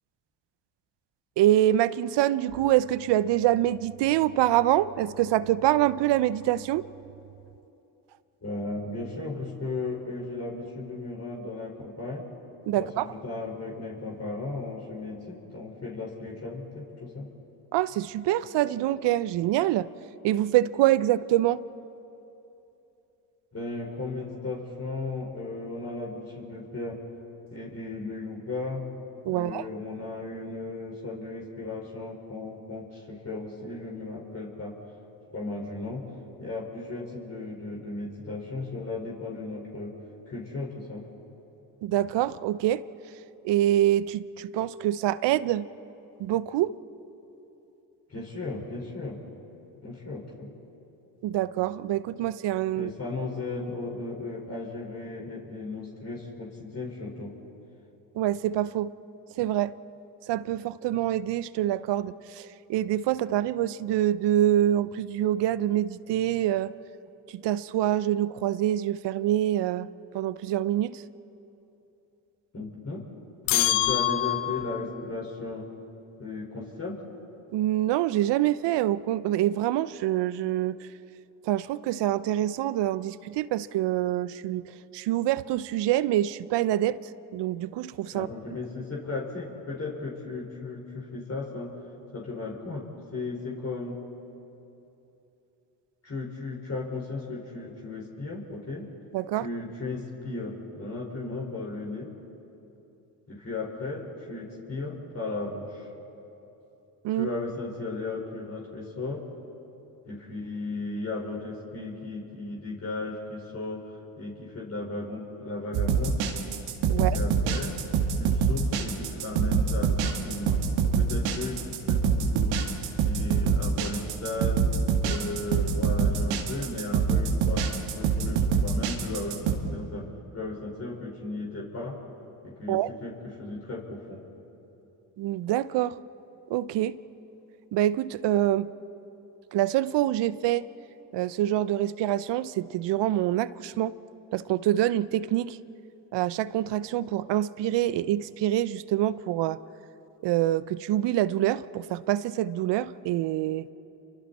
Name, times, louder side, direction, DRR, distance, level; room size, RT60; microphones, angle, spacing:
voice 1, 1.4-6.8 12.7-13.1 17.7-19.9 20.2-21.6 29.2-29.7 41.8-42.8 43.4-45.7 46.2-46.7 51.2-52.9 58.2-58.9 59.4-59.7 60.3-66.7 67.3-69.9 70.1-71.0 77.5-80.8 81.5-84.6 84.9-87.0 87.3-88.3 99.1-99.4 107.0-107.3 116.9-117.2 132.7-132.9 135.2-135.9 136.5-137.0 137.7-138.7 139.5-140.6 141.1-143.9 144.3-145.6 146.1-149.6 150.2-153.7, right 13 dB, 65° right, 17 dB, 0.8 m, -25 dB
voice 2, 8.4-12.2 12.8-17.3 23.5-27.0 27.5-28.8 29.2-34.7 35.3-36.0 36.4-39.9 40.3-41.0 48.1-49.2 49.8-50.5 52.8-57.3 72.5-73.0 73.5-75.7 76.2-77.0 88.1-91.7 92.1-92.8 93.1-93.9 96.0-98.9 99.3-102.1 103.3-105.9 107.1-109.2 110.0-116.2 116.9-117.7 118.2-120.6 120.9-122.6 123.0-124.6 125.0-127.7 127.9-130.1 130.3-132.0 132.4-134.2, left 3 dB, 35° left, -3 dB, 5.1 m, -35 dB
sound 1, 73.5-74.8, left 15 dB, 80° left, 0.9 m, -25 dB
sound 2, 115.7-129.5, right 6 dB, 80° right, 2.1 m, -25 dB
29.5 x 24.5 x 4.3 m, 2.9 s
supercardioid pair, 65°, 45 cm